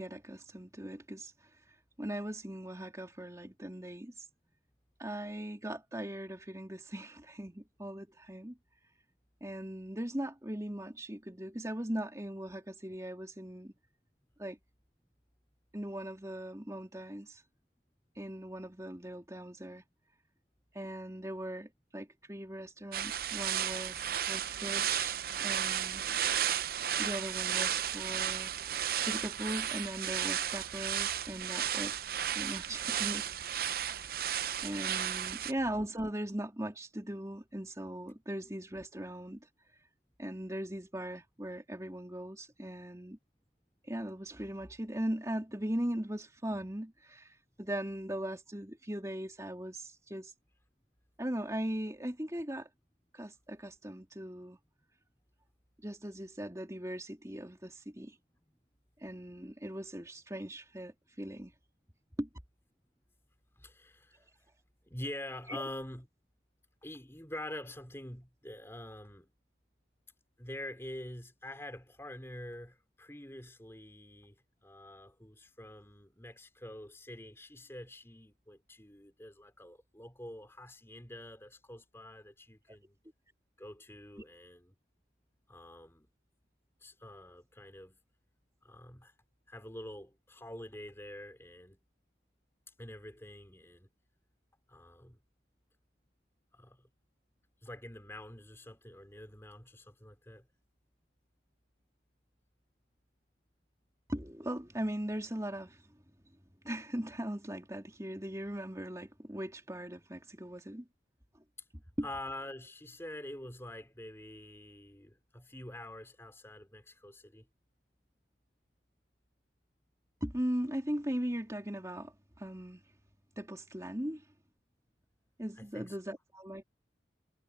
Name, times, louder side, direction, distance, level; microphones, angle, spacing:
voice 1, 0.0-4.3 5.0-8.6 9.4-13.7 14.4-14.6 15.7-17.4 18.1-19.8 20.7-26.0 27.0-28.5 29.0-33.3 33.8-34.2 34.6-39.5 40.2-43.2 43.8-50.3 51.2-52.7 53.1-54.6 55.8-58.2 59.0-61.5 62.2-62.3 65.5-65.6 104.1-105.9 106.6-110.9 112.0-112.1 120.2-122.8 123.4-124.2 125.4-126.6, right 1 dB, 15° right, 3.2 m, -39 dB
sound 1, 22.9-35.5, right 10 dB, 50° right, 0.6 m, -34 dB
voice 2, 63.6-64.3 64.9-66.1 66.8-69.3 70.4-83.0 83.6-84.8 85.5-86.1 86.8-88.0 88.6-89.1 89.5-91.8 92.8-93.9 94.7-95.2 96.5-96.9 97.6-100.5 112.0-117.5 125.6-126.0, left 1 dB, 15° left, 4.0 m, -46 dB
head